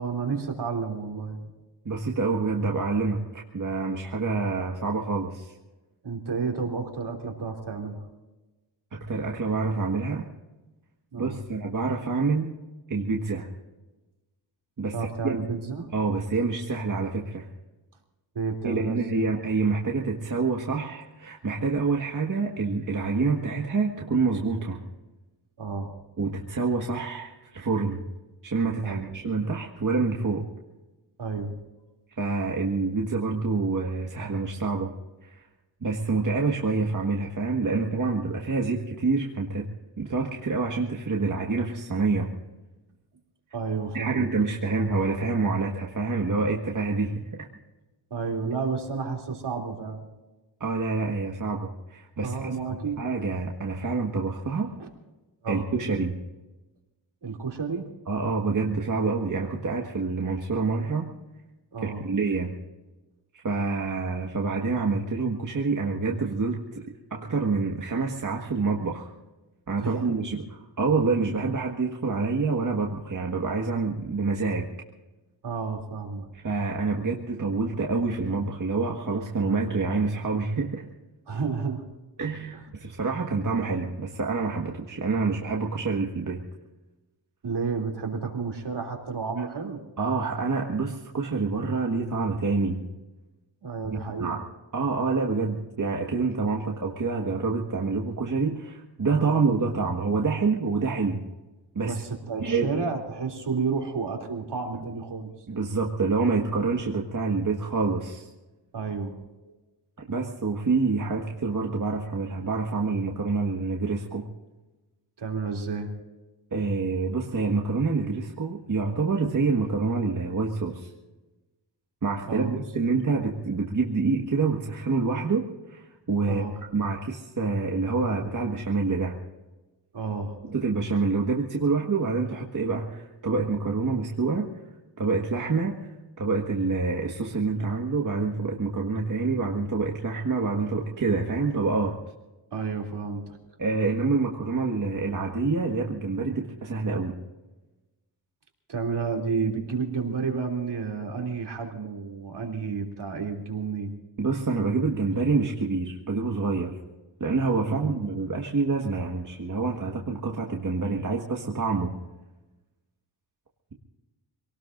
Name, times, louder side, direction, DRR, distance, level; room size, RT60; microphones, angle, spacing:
voice 1, 0.0-1.4 6.0-8.0 11.1-11.3 14.9-15.9 18.3-19.2 25.6-25.9 28.8-29.1 31.2-31.6 43.5-44.3 48.1-50.0 52.2-53.0 54.8-54.9 55.4-55.6 57.2-57.9 61.7-62.0 69.8-70.2 75.4-76.3 81.3-81.8 87.4-89.8 93.6-94.4 99.2-99.4 101.8-105.3 108.7-109.2 115.2-115.9 122.2-122.6 126.3-126.5 129.9-130.4 142.5-143.4 148.7-153.9 157.6-157.9, right 5 dB, 60° right, 2 dB, 3.2 m, -31 dB
voice 2, 1.8-5.5 8.9-10.3 11.2-12.5 12.9-13.5 14.8-15.4 15.9-17.4 18.6-24.8 26.2-28.0 28.4-30.4 32.2-34.9 35.2-35.4 35.8-39.7 40.0-42.3 43.9-47.5 50.6-54.7 55.5-56.2 58.1-61.1 61.8-62.5 63.3-66.8 67.1-69.1 69.7-74.7 76.3-80.8 82.2-86.4 90.0-92.8 93.9-94.4 94.7-101.2 101.7-102.0 102.4-102.7 105.5-108.3 110.1-114.3 116.5-120.9 122.0-126.4 126.7-129.1 130.5-134.5 135.0-142.0 143.6-147.1 154.2-156.7 157.2-161.9, right 4 dB, 45° right, 0 dB, 1.7 m, -27 dB
26.0 x 18.5 x 2.6 m, 1.1 s
wide cardioid pair, 90°, 45 cm